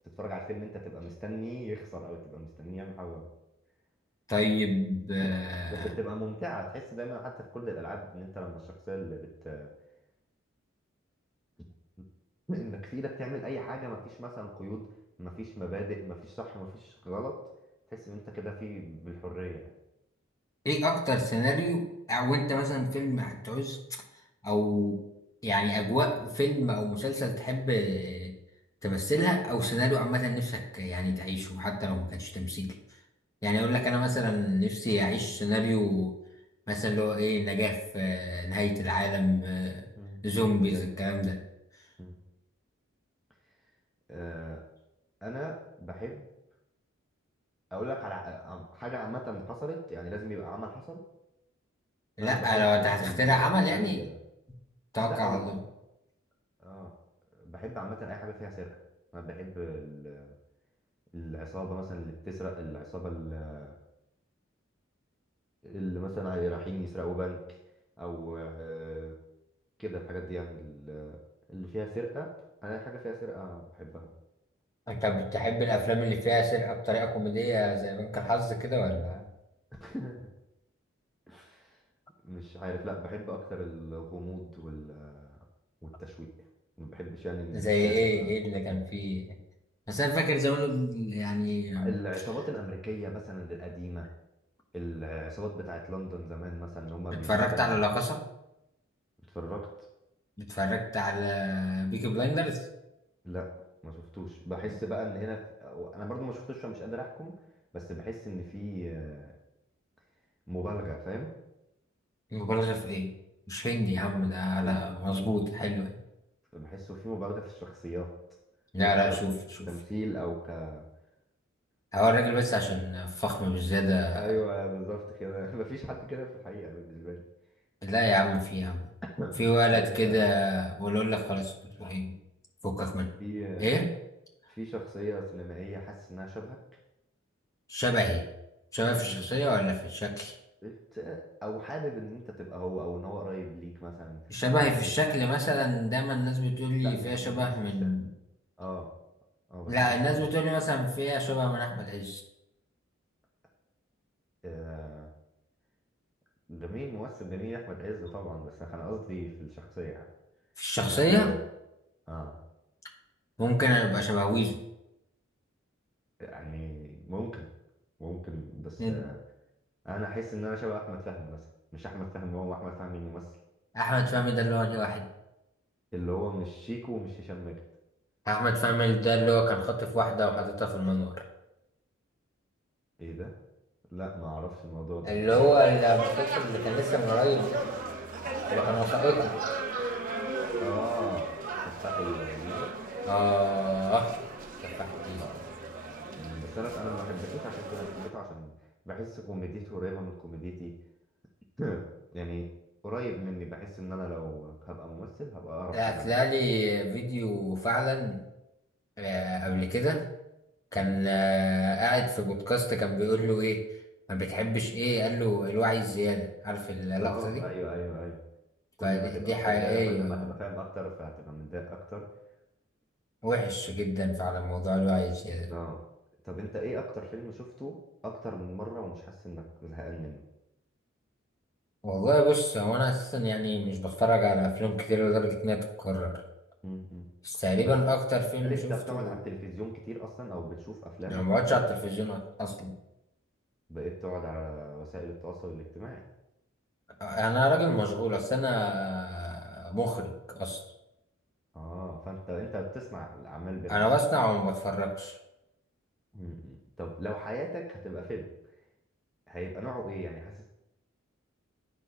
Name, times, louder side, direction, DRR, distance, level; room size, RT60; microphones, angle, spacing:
voice 1, 0.2-3.3 5.2-5.4 5.7-9.7 12.5-14.9 15.2-17.4 17.9-19.7 35.2-35.4 40.0-40.9 42.0-42.2 44.1-44.6 45.2-46.3 47.7-51.0 52.2-54.2 55.0-55.6 56.6-56.9 57.3-58.7 59.1-60.3 61.1-63.7 65.6-67.4 68.0-69.2 69.8-71.2 71.5-72.3 72.6-74.1 79.8-80.3 81.3-81.8 82.2-85.4 85.8-86.3 86.8-88.3 88.7-88.8 91.7-94.1 94.7-97.8 99.3-99.7 103.2-103.6 103.8-107.3 107.7-109.3 110.5-111.3 113.9-114.3 114.6-114.8 116.5-118.1 118.8-119.2 119.7-120.9 124.1-127.2 129.2-130.2 133.2-133.7 134.5-136.6 139.0-139.3 140.6-144.3 144.6-144.8 146.8-147.5 147.8-147.9 148.6-148.9 149.5-150.3 154.4-155.1 156.5-160.1 160.9-161.4 162.1-162.4 166.2-167.5 168.0-169.2 169.8-171.5 171.7-173.3 175.9-177.6 183.0-183.3 183.9-185.4 190.6-191.3 191.6-192.7 195.1-195.4 196.1-198.5 198.9-200.7 201.6-202.5 202.8-206.1 210.7-211.0 217.0-218.2 218.8-222.1 225.5-225.8 226.2-227.8 228.0-230.2 236.6-237.1 237.3-237.8 238.4-241.6 243.7-246.0 251.5-253.8 256.1-258.3 259.3-260.5, equal, ahead, -2 dB, 0.9 m, -38 dB
voice 2, 4.3-5.9 20.6-24.0 24.4-25.0 25.4-28.3 28.8-32.7 33.4-36.2 36.7-39.9 40.2-41.4 52.2-54.0 54.9-55.6 74.9-79.2 87.5-89.4 89.9-91.9 97.3-98.2 100.4-102.6 112.3-113.1 113.5-116.0 118.7-119.4 121.9-124.2 127.8-128.8 129.4-131.5 131.8-132.1 132.6-133.1 133.6-133.9 137.7-138.2 138.7-140.3 144.3-148.1 149.7-152.2 160.6-161.3 163.4-164.6 168.8-169.0 173.7-175.1 178.3-181.2 185.0-187.6 188.5-189.3 193.1-194.1 194.6-195.2 205.7-208.2 209.0-210.0 210.7-213.6 214.1-217.4 218.8-220.3 223.2-225.5 231.8-236.2 237.2-239.1 241.1-242.7 247.0-250.6 253.7-255.1, equal, 15° left, 3 dB, 1.2 m, -28 dB
sound 1, 185.3-198.1, right 3 dB, 40° right, 1.0 m, -35 dB
10.5 x 4.5 x 5.6 m, 0.87 s
head